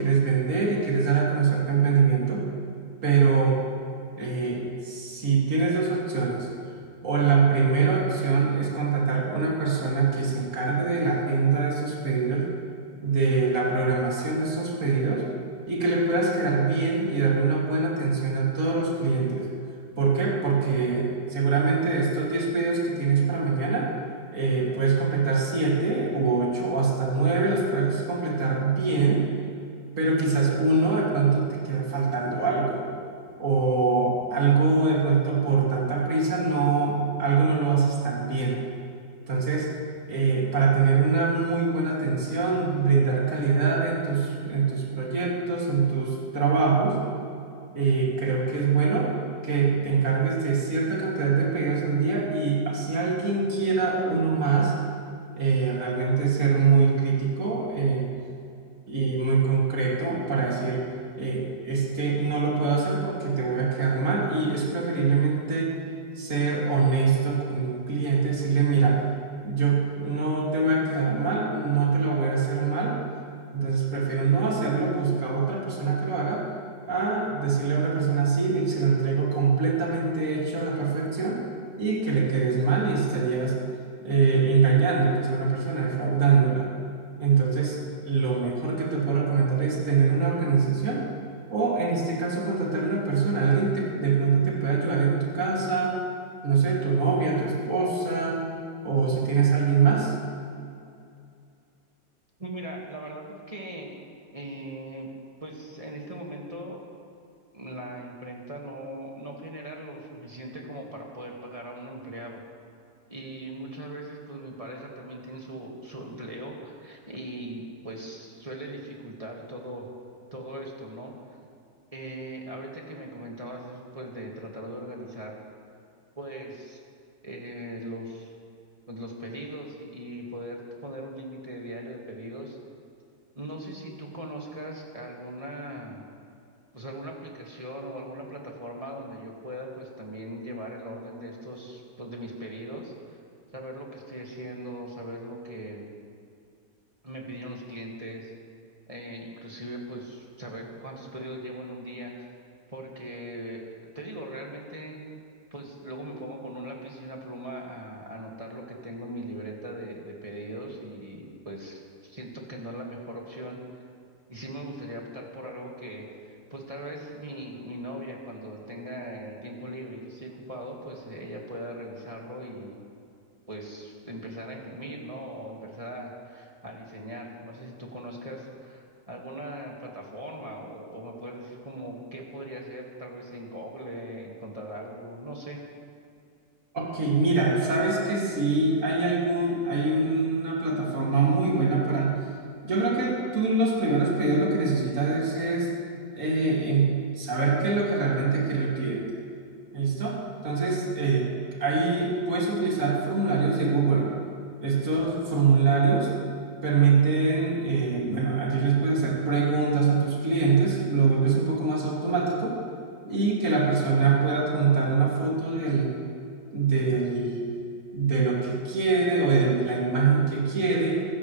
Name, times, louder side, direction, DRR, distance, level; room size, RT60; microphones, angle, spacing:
voice 1, 0.0-2.5 3.0-3.6 4.2-6.5 7.0-12.5 13.0-15.2 15.7-19.5 20.0-23.9 24.3-29.2 30.0-32.9 33.4-38.6 39.3-39.7 40.1-47.0 47.7-49.1 49.4-54.7 55.3-58.1 58.9-60.8 61.2-65.7 66.2-69.0 69.4-73.0 73.5-76.4 76.9-81.4 81.8-83.6 84.0-86.7 87.2-87.8 88.0-91.0 91.5-96.0 96.4-98.4 98.8-100.1 186.7-192.1 192.6-195.7 196.1-199.1 199.7-201.3 201.6-204.1 204.6-206.1 206.6-212.6 213.0-215.9 216.5-217.4 217.9-221.0, right 5 dB, 45° right, -4 dB, 2.9 m, -24 dB
voice 2, 102.4-103.9 104.3-105.1 105.4-106.8 107.5-112.4 113.1-119.9 120.3-121.1 121.9-125.4 126.2-126.8 127.2-128.3 128.9-132.6 133.4-136.0 136.7-143.2 143.5-145.9 147.0-148.3 148.9-152.3 152.7-155.0 155.5-163.9 164.3-172.8 173.5-185.6, right 1 dB, 20° right, -1 dB, 1.9 m, -39 dB
24.0 x 14.0 x 3.3 m, 2.5 s
omnidirectional pair, 1.9 m